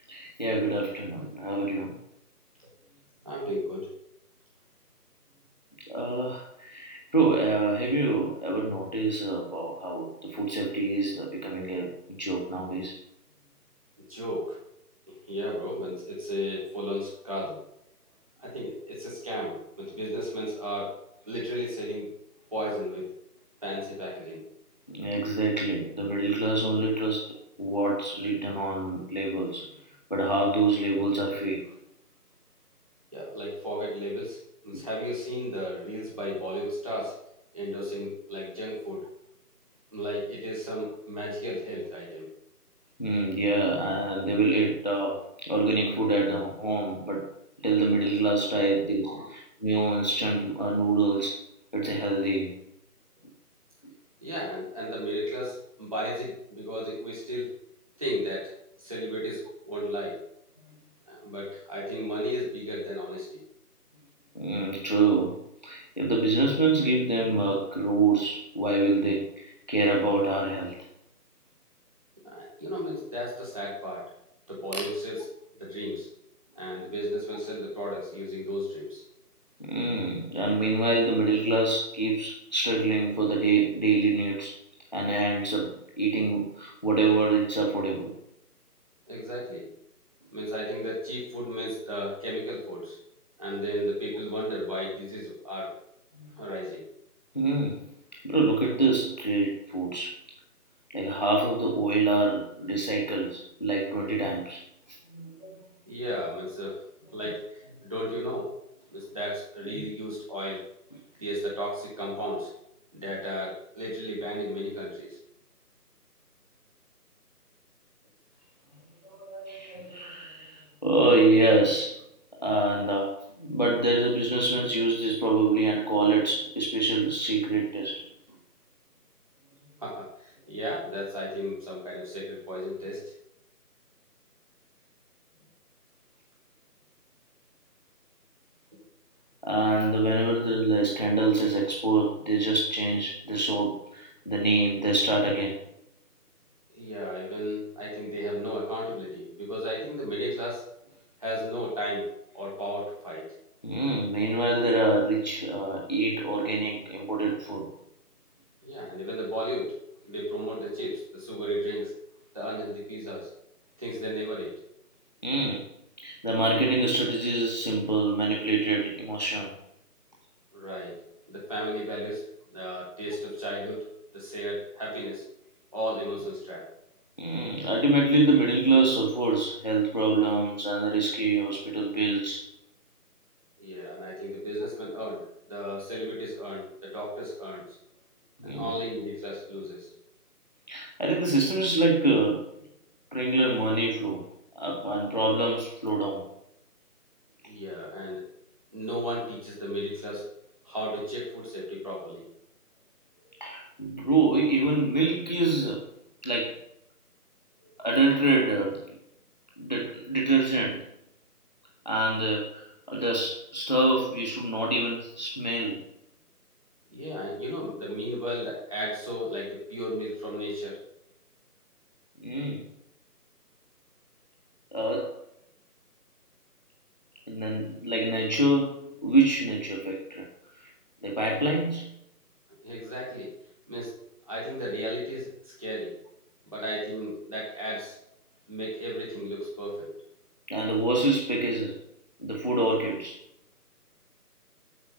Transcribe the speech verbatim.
Yeah, good afternoon. How are you? I'm doing good. Uh, Bro, uh, have you ever noticed uh, about how the food safety is uh, becoming a joke nowadays? Joke. Yeah, bro. It's, it's a full-on sarcasm. I think it's a scam. When the businessmen are literally selling poison with fancy packaging. Exactly. The middle class only trust what's written on labels, but half those labels are fake. Yeah, like forget labels. Means, have you seen the reels by Bollywood stars endorsing like junk food? Like it is some magical health item. Mm, yeah, and they will eat the organic food at the home, but tell the middle class try this new instant uh, noodles. It's a healthy. Yeah, and, and the middle class buys it because it, we still think that celebrities won't lie. Uh, But I think money is bigger than honesty. Mm, true. If the businessmen give them uh, crores, why will they care about our health? Uh, you know, means that's the sad part. The Bollywood sells the dreams, and the businessmen sell the products using those dreams. Mm. And meanwhile, the middle class keeps struggling for the day, daily needs and ends up eating whatever it's affordable. Exactly. Means I think the cheap food means the chemical foods, and then the people wonder why diseases are rising. Mm. Bro, look at the street foods. Like half of the oil are recycled like twenty times. Yeah, means uh, like don't you know? Means that's reused oil creates the toxic compounds that are literally banned in many countries. Oh, yes. And uh, but then the businessmen use this probably and call it a special secret test. Yeah, that's I think some kind of secret poison test. And whenever the, the scandals is exposed, they just change the soap, the name, they start again. Yeah, even I think they have no accountability because I think the middle class has no time or power to fight. Mm, meanwhile, there are rich uh, eat organic imported food. Yeah, and even the Bollywood, they promote the chips, the sugary drinks, the unhealthy pizzas, things they never eat. Mm. The marketing strategy is simple, manipulated emotion. Right. The family values, the taste of childhood, the shared happiness, all emotions trapped. Mm. Ultimately, the middle class suffers health problems and risky hospital bills. Yeah, and I think the businessmen earned, the celebrities earned, the doctors earns, and Mm. only middle class loses. I think the system is like uh, regular money flow up and problems flow down. Yeah, and no one teaches the middle class how to check food safety properly. Bro, even milk is uh, like adulterated uh, de- detergent and uh, the s- stuff we should not even smell. Yeah, and you know, the meanwhile the ads show like the pure milk from nature. Mm. Uh, and then like nature, which nature factor? The pipelines? Exactly. Means I think the reality is scary, but I think that ads make everything looks perfect. And the versus packages, the food orchids.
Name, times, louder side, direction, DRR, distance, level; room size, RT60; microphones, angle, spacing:
voice 1, 0.1-1.9 5.9-13.0 24.9-27.3 27.6-29.7 30.1-31.6 34.7-34.8 43.0-47.2 47.6-51.4 51.7-52.6 60.7-60.8 64.4-70.8 79.6-84.5 84.9-88.1 96.1-96.3 97.3-97.8 98.2-100.1 100.9-104.6 105.1-105.5 109.7-109.8 119.1-122.0 122.4-128.1 139.4-145.6 153.6-157.7 165.2-165.7 166.0-169.5 177.2-182.5 188.4-188.8 190.7-192.5 193.1-194.2 194.6-196.2 203.4-205.8 206.2-206.6 207.8-208.8 209.6-210.8 211.9-215.8 222.2-222.6 224.7-225.1 227.3-230.3 230.6-230.7 231.0-231.9 240.5-241.7 242.2-243.2, right 2 dB, 25° left, -2 dB, 1.7 m, -26 dB
voice 2, 3.2-3.9 14.1-14.6 15.1-17.6 18.4-20.9 21.3-22.1 22.5-23.0 23.6-24.4 33.1-34.4 34.6-37.1 37.5-39.0 39.9-42.3 48.5-48.7 49.0-49.3 54.2-57.5 58.0-58.5 58.8-60.2 61.1-63.4 72.2-74.0 74.5-75.2 75.6-76.1 76.6-79.0 89.1-89.7 90.3-93.0 93.4-95.7 96.4-96.8 105.9-106.7 107.1-107.4 107.8-108.5 108.9-110.6 111.2-112.5 112.9-115.2 129.8-133.0 146.7-150.6 151.2-152.1 152.3-153.3 158.6-159.7 160.0-161.9 162.3-163.3 163.8-164.5 170.5-170.9 171.3-172.2 172.5-173.8 174.1-175.2 175.7-176.6 183.6-187.6 188.4-189.9 197.4-198.2 198.7-200.2 200.6-202.2 216.9-220.8 232.6-233.3 233.7-233.9 234.3-235.9 236.5-237.9 238.5-239.9, equal, 20° right, -6 dB, 3.8 m, -34 dB
13.0 x 8.3 x 5.6 m, 0.76 s
figure-of-eight pair, 175°, 47 cm